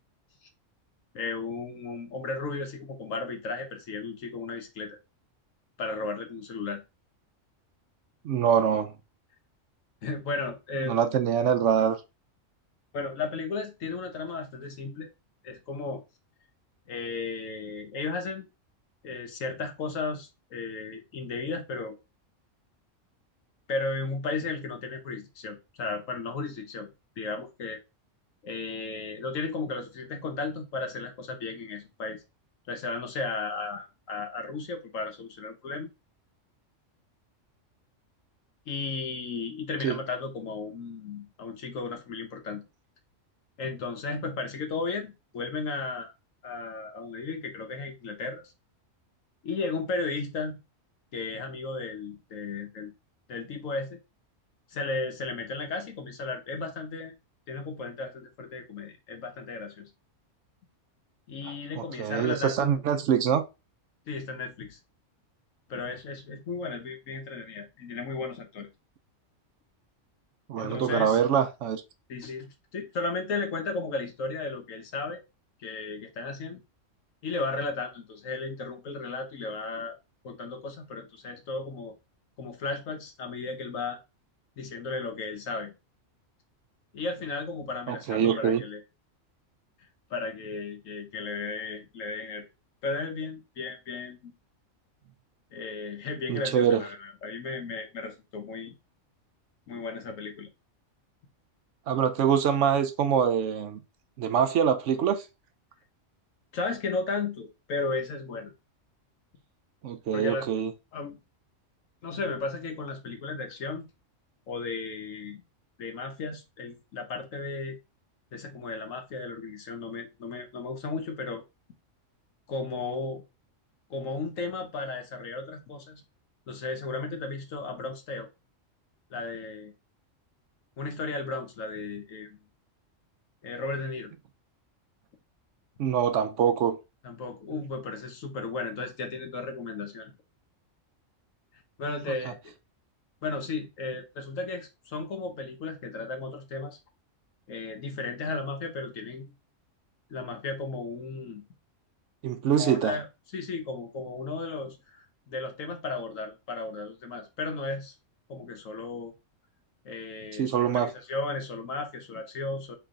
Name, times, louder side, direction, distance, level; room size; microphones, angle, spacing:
voice 1, 1.1-5.0 5.8-6.8 10.0-10.9 12.9-15.1 15.4-16.0 16.9-18.5 19.0-22.0 23.7-27.8 28.4-32.2 32.7-35.9 38.7-42.6 43.6-46.1 46.4-48.4 49.4-50.6 51.1-52.9 53.3-54.0 54.7-57.1 57.5-59.9 61.3-62.8 64.1-64.8 65.7-68.7 70.6-71.2 72.1-75.2 75.6-76.6 77.2-80.0 80.2-81.9 82.4-84.0 84.6-85.7 86.9-88.8 90.1-92.5 92.8-94.3 95.5-98.7 99.7-100.5 106.5-108.5 110.1-110.5 110.9-111.2 112.0-113.9 114.5-115.4 115.8-117.8 118.3-121.4 122.5-123.2 123.9-126.0 126.5-128.3 129.1-129.7 130.8-132.4 133.4-134.1 137.0-140.1 141.8-142.5 143.2-146.8 147.5-149.3 150.1-151.4 152.6-153.1 153.3-157.9 158.3-159.1 159.8-162.8, left 3 dB, 85° left, 1.3 m, -35 dB
voice 2, 8.2-8.9 10.8-12.0 39.8-40.0 61.8-63.4 70.5-71.8 87.9-88.6 96.3-96.8 101.9-103.8 104.2-105.2 109.8-110.7 135.8-136.8 152.2-153.0 160.4-160.9, right 8 dB, 70° right, 0.9 m, -24 dB
3.3 x 3.0 x 3.6 m
omnidirectional pair, 1.3 m